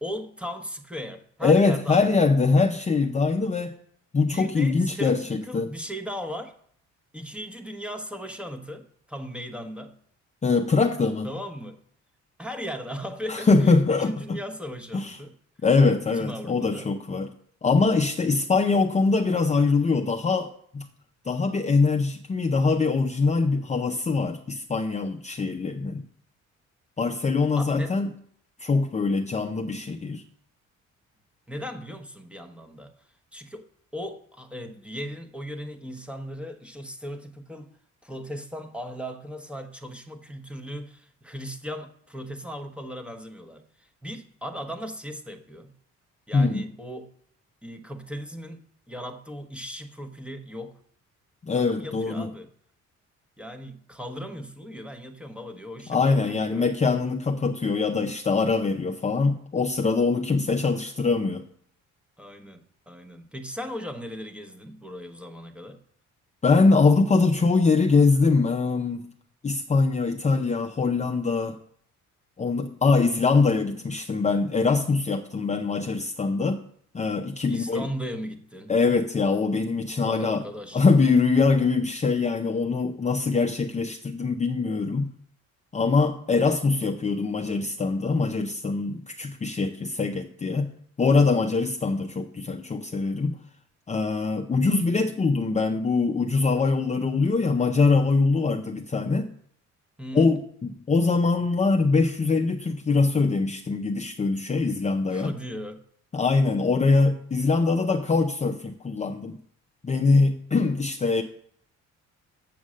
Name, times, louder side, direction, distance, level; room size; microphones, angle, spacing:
voice 1, 0.0-2.2 4.3-6.6 7.1-10.0 11.2-11.8 12.4-15.3 16.0-16.9 27.6-28.0 31.5-32.9 33.3-33.7 33.9-37.7 38.0-45.7 46.3-47.1 47.6-50.8 51.6-52.5 53.4-56.7 62.2-65.8 77.5-78.7 80.0-80.8 100.0-100.4 105.1-105.8, equal, 5° right, 1.1 m, -37 dB
voice 2, 1.4-3.8 4.1-5.7 10.4-11.3 13.3-14.4 14.9-15.2 15.6-17.3 17.6-20.9 21.3-26.0 27.0-28.1 28.6-30.2 46.3-46.6 51.4-52.3 55.9-61.5 66.4-69.1 69.4-71.6 72.4-76.6 76.9-77.9 78.7-80.4 80.7-85.1 85.7-90.7 91.0-93.4 93.9-99.3 100.1-105.3 106.1-109.4 109.8-111.2, left 4 dB, 25° left, 0.6 m, -23 dB
7.5 x 7.0 x 6.3 m
cardioid pair, 90°, 30 cm